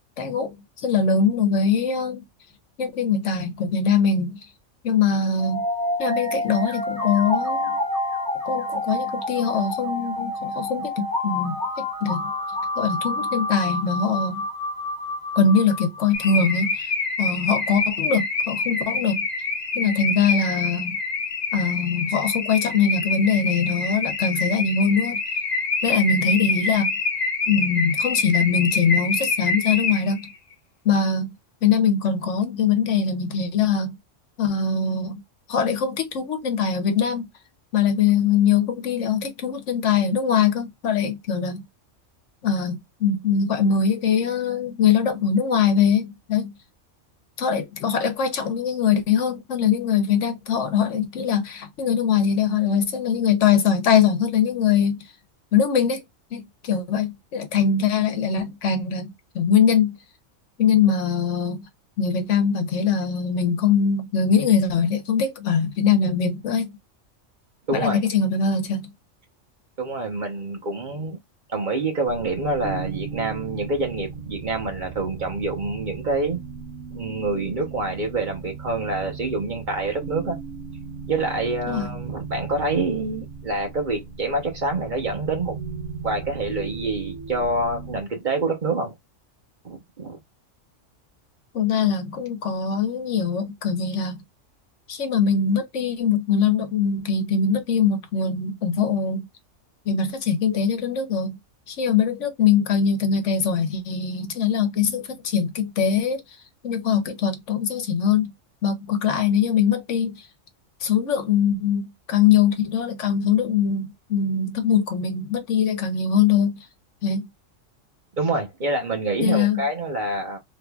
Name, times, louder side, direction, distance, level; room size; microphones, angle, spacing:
voice 1, 0.2-2.3 2.8-4.4 4.8-5.6 6.0-7.8 8.4-12.3 12.8-14.5 15.3-16.9 17.2-19.3 19.7-21.0 21.5-25.2 25.8-26.9 27.5-30.3 30.8-31.3 31.6-33.9 34.4-35.2 35.5-37.3 37.7-41.6 42.4-46.5 47.4-55.0 55.5-56.0 56.3-59.1 59.3-60.0 60.6-61.6 62.0-66.7 67.7-68.9 81.7-81.9 91.5-94.2 94.9-99.3 99.9-101.4 101.7-106.2 106.6-108.3 108.6-110.1 110.8-116.6 117.0-117.3 119.2-119.7, left 6 dB, 70° left, 1.1 m, -22 dB
sound 1, 5.4-16.3, left 1 dB, 15° right, 1.8 m, -28 dB
Car / Alarm, 16.1-30.3, left 4 dB, 45° left, 0.6 m, -26 dB
voice 2, 67.7-68.0 69.8-71.2 71.5-76.4 76.9-80.4 81.1-85.6 86.0-88.9 89.6-90.2 118.2-120.4, right 2 dB, 40° right, 1.0 m, -26 dB
sound 2, 72.1-88.0, right 5 dB, 75° right, 1.0 m, -36 dB
3.6 x 3.0 x 2.3 m
omnidirectional pair, 1.3 m